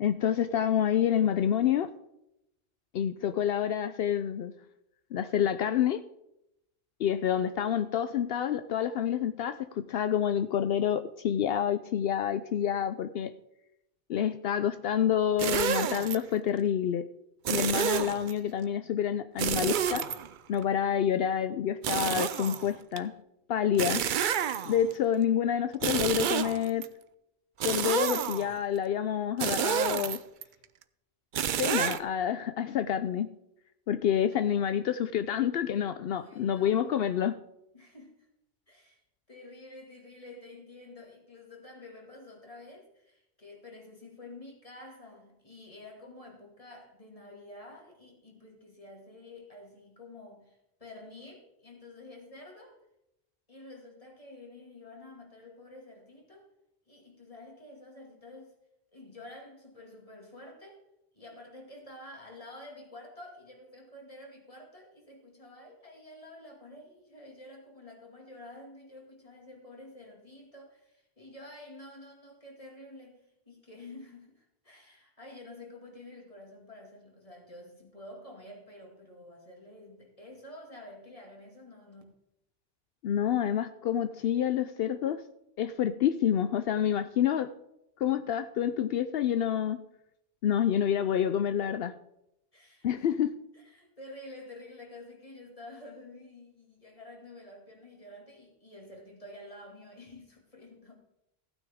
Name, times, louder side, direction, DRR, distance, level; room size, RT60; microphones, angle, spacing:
voice 1, 0.0-1.9 2.9-4.5 5.1-6.0 7.0-13.3 14.1-17.0 17.5-20.0 20.5-23.1 23.5-24.0 24.6-26.8 27.6-30.2 31.6-33.3 33.9-37.3 83.0-85.2 85.6-87.5 88.0-89.8 90.4-91.9 92.8-93.3, left 9 dB, 70° left, 10 dB, 0.8 m, -28 dB
sound 1, 15.4-16.2 17.5-18.3 19.4-20.6 21.8-23.0 23.8-24.9 25.7-26.9 27.6-28.6 29.4-30.4 31.3-32.0, right 9 dB, 60° right, 0.7 m, -29 dB
voice 2, 34.3-34.8 36.1-37.0 37.7-38.3 38.7-39.0 39.3-52.9 53.5-56.5 56.9-58.5 58.9-60.8 61.1-82.0 92.5-93.2 93.5-101.0, left 1 dB, 35° left, 1 dB, 2.4 m, -49 dB
15.0 x 9.4 x 3.5 m, 0.83 s
omnidirectional pair, 1.0 m